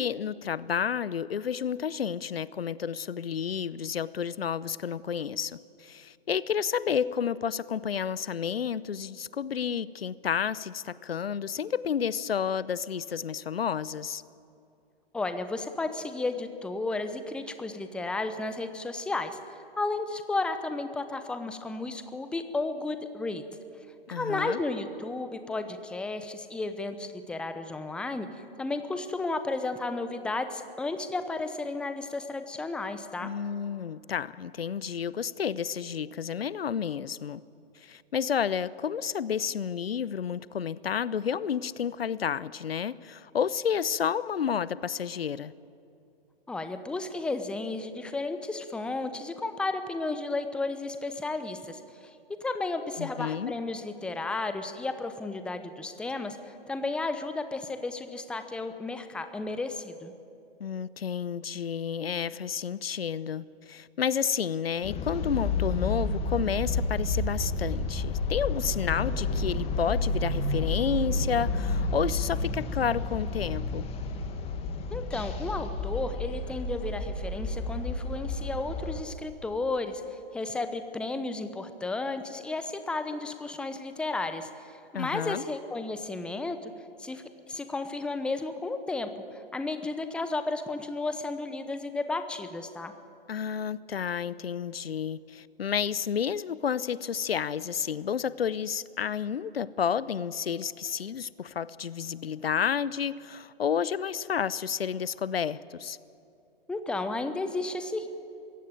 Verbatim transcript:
E no trabalho, eu vejo muita gente, né, comentando sobre livros e autores novos que eu não conheço. E aí eu queria saber como eu posso acompanhar lançamentos e descobrir quem está se destacando sem depender só das listas mais famosas. Olha, você pode seguir editoras e críticos literários nas redes sociais, além de explorar também plataformas como o Scoob ou o Goodreads. Canais Aham. no YouTube, podcasts e eventos literários online também costumam apresentar novidades antes de aparecerem nas listas tradicionais, tá? Hum, tá, entendi. Eu gostei dessas dicas, é melhor mesmo. Mas olha, como saber se um livro muito comentado realmente tem qualidade, né? Ou se é só uma moda passageira? Olha, busque resenhas de diferentes fontes e compare opiniões de leitores e especialistas. E também observar Uhum. prêmios literários e a profundidade dos temas também ajuda a perceber se o destaque é, o merca- é merecido. Entendi. É, faz sentido. Mas assim, né? E quando um autor novo começa a aparecer bastante, tem algum sinal de que ele pode virar referência? Ou isso só fica claro com o tempo? Então, um autor, ele tende a virar referência quando influencia outros escritores, recebe prêmios importantes e é citado em discussões literárias. Mas esse Aham. reconhecimento se, se confirma mesmo com o tempo, à medida que as obras continuam sendo lidas e debatidas, tá? Ah, tá, entendi. Mas mesmo com as redes sociais, assim, bons atores ainda podem ser esquecidos por falta de visibilidade? Ou hoje é mais fácil serem descobertos? Então, ainda existe esse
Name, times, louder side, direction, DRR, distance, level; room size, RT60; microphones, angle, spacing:
voice 1, 0.0-14.2 24.1-24.6 33.2-37.4 37.8-45.5 53.0-53.5 60.6-73.9 84.9-85.4 93.3-106.0, left 7 dB, 75° left, 19 dB, 0.7 m, -31 dB
voice 2, 15.1-19.4 19.8-23.4 24.1-28.3 28.6-33.3 46.5-52.1 52.4-60.1 74.9-86.7 87.0-92.9 106.7-108.1, left 3 dB, 5° left, 9 dB, 0.8 m, -33 dB
sound 1, 64.8-79.0, left 2 dB, 20° left, 1.7 m, -30 dB
22.0 x 16.0 x 9.1 m, 2.6 s
figure-of-eight pair, 125°, 30 cm